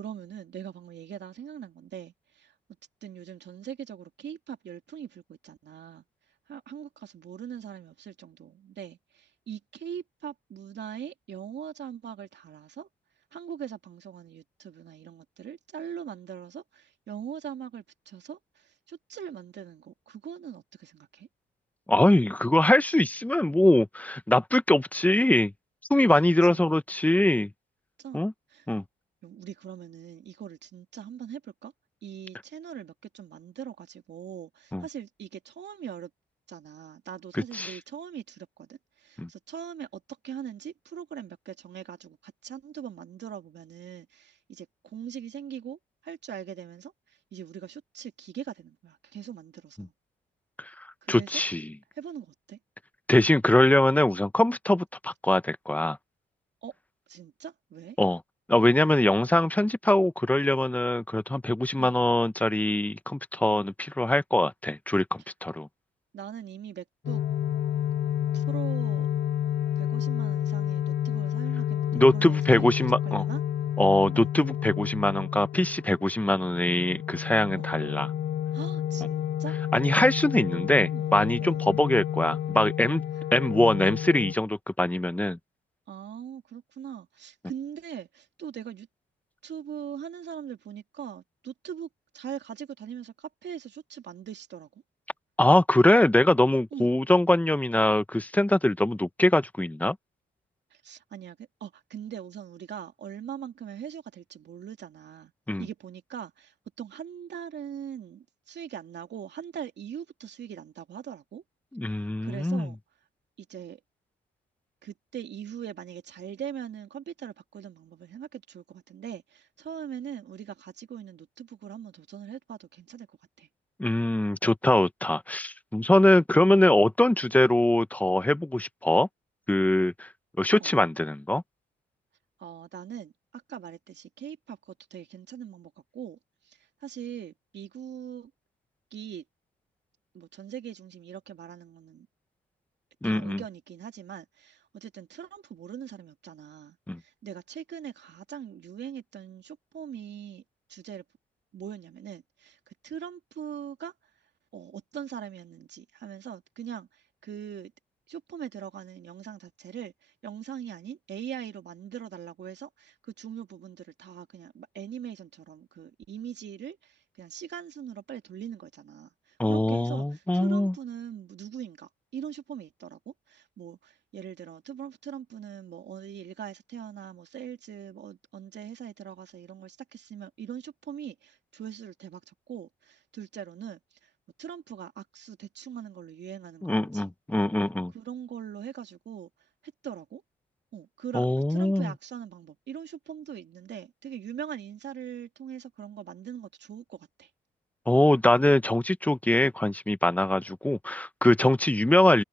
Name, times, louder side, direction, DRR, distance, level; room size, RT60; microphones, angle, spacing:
voice 1, 0.0-2.5 3.0-6.0 6.5-12.9 13.3-21.3 26.1-26.2 26.5-26.7 28.0-28.2 28.5-28.7 29.2-31.7 32.0-36.1 36.5-49.9 51.0-51.5 51.9-52.6 56.6-56.7 57.1-58.0 61.8-61.9 66.1-67.2 68.3-69.1 69.8-73.4 74.1-74.3 77.6-77.8 78.5-79.6 80.2-81.1 81.4-81.6 85.9-88.9 89.4-91.9 92.1-94.7 96.7-96.9 100.7-105.3 105.6-111.4 112.2-112.8 113.4-113.8 114.8-123.1 123.4-123.5 130.6-130.7 132.4-136.2 136.4-138.3 138.9-139.2 140.1-142.1 143.0-150.4 150.7-151.0 151.5-153.9 154.5-157.7 158.1-184.1 184.4-187.0 187.9-189.3 189.8-190.2 190.7-197.3, right 9 dB, 60° right, 2.6 m, -41 dB
voice 2, 21.9-25.5 25.9-27.5 28.1-28.3 28.7-28.8 34.7-34.8 37.3-37.8 39.2-39.3 49.8-49.9 51.1-51.7 53.1-56.0 58.0-58.2 58.5-65.7 71.9-73.2 73.8-78.1 79.7-83.0 83.3-85.4 95.4-100.0 105.5-105.7 111.7-112.7 123.8-129.1 129.5-130.1 130.4-131.4 143.0-143.4 146.9-147.0 169.4-170.7 186.6-187.9 191.1-191.9 197.9-202.2, left 1 dB, 5° left, 1.1 m, -23 dB
sound 1, 67.0-84.3, left 11 dB, 60° left, 0.7 m, -30 dB
open air
cardioid pair, 90°, 20 cm